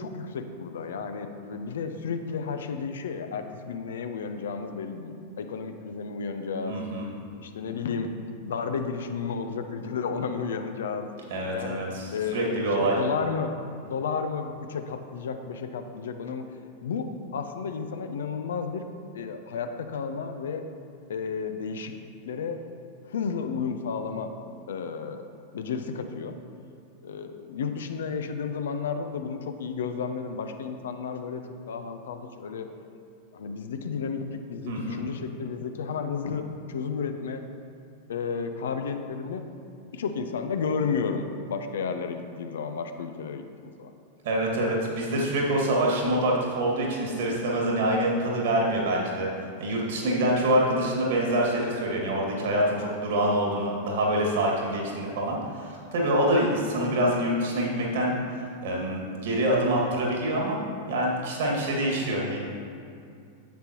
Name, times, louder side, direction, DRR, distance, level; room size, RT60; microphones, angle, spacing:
voice 1, 0.0-6.8 7.4-8.1 8.4-11.1 11.5-11.8 12.1-13.5 13.8-16.4 16.8-18.9 19.1-20.6 21.1-21.9 22.2-22.6 23.0-24.3 24.7-26.4 27.0-32.7 33.3-37.4 38.1-39.4 39.9-43.9, left 5 dB, 65° left, 7 dB, 0.6 m, -32 dB
voice 2, 6.7-7.1 11.3-13.0 34.7-35.0 44.2-49.3 49.6-60.6 60.9-62.5, right 1 dB, 55° right, -2 dB, 2.1 m, -26 dB
10.0 x 8.1 x 3.0 m, 2.4 s
figure-of-eight pair, 90°, 0 cm